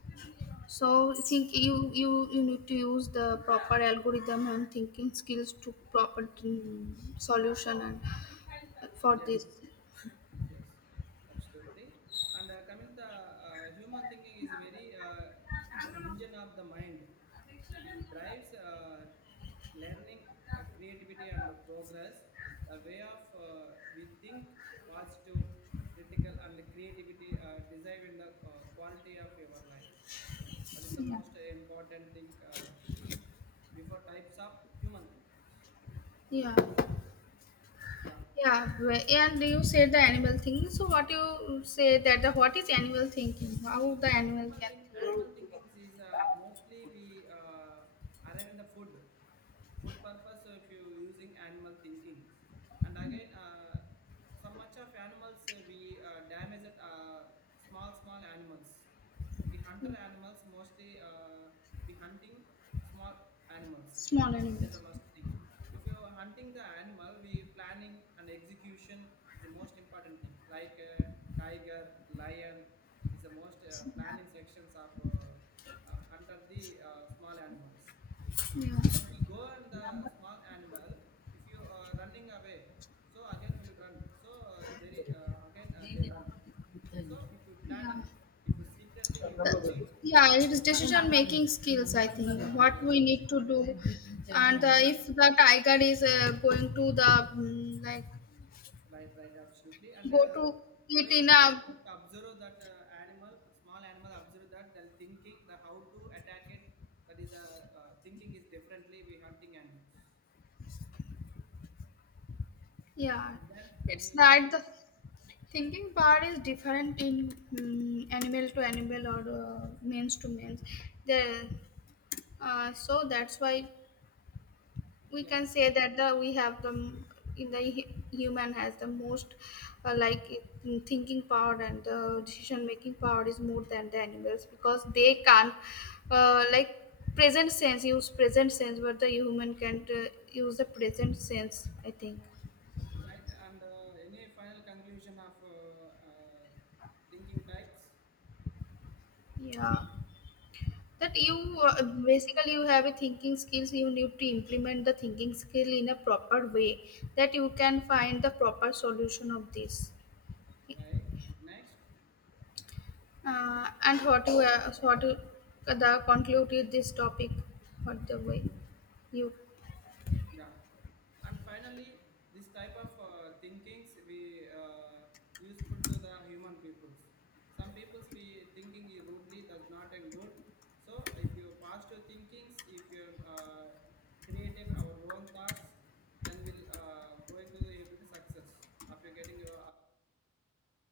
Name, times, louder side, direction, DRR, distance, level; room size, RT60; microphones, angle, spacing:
voice 1, 0.1-5.5 5.9-9.4 10.0-10.5 12.1-12.5 13.9-14.0 14.5-14.6 15.5-16.1 17.7-18.0 20.5-20.6 21.4-21.5 26.2-26.3 30.1-31.2 32.5-32.6 33.0-33.2 36.3-37.0 37.8-38.1 38.4-44.7 44.9-45.3 46.1-46.3 49.8-49.9 53.0-53.2 59.4-59.5 59.8-59.9 64.1-64.7 74.1-74.2 75.7-75.8 78.3-79.0 79.9-80.0 84.7-84.8 85.9-86.1 86.9-87.2 87.8-87.9 89.2-98.0 100.0-100.5 100.9-101.6 113.0-113.4 113.8-114.6 115.5-121.6 122.1-123.7 125.1-127.0 127.4-127.8 128.1-136.7 137.1-142.2 142.8-143.1 149.4-150.0 150.5-150.7 151.0-159.9 163.2-165.2 165.7-167.4 167.8-168.5 169.1-169.3 170.1-170.2 175.8-175.9 186.2-186.3, left 6 dB, 40° left, 17 dB, 0.4 m, -29 dB
voice 2, 11.3-12.0 12.3-15.4 16.0-17.1 17.8-19.1 19.7-22.2 22.7-24.6 24.9-25.5 25.9-29.9 30.7-32.8 33.7-35.2 35.5-35.6 38.0-38.3 44.3-47.9 48.2-49.1 49.8-52.3 52.8-53.9 54.4-57.3 57.7-58.8 59.5-61.6 61.9-62.5 62.9-64.1 64.5-65.4 65.7-69.1 69.4-71.1 71.4-72.7 73.1-75.4 75.8-77.9 78.9-81.0 81.3-82.7 83.1-86.3 87.0-88.1 88.4-89.8 92.4-93.1 93.4-93.5 94.5-94.8 98.8-100.5 100.9-106.6 107.1-110.1 113.3-114.5 125.2-125.5 143.0-146.6 147.1-147.9 151.3-151.8 160.7-161.1 161.4-161.8 170.3-170.6 171.2-172.0 172.3-175.1 175.4-177.0 177.6-180.4 180.8-183.8 184.2-185.7 186.2-189.7, right 3 dB, 50° right, 5 dB, 0.8 m, -51 dB
15.5 x 8.4 x 4.5 m, 0.83 s
head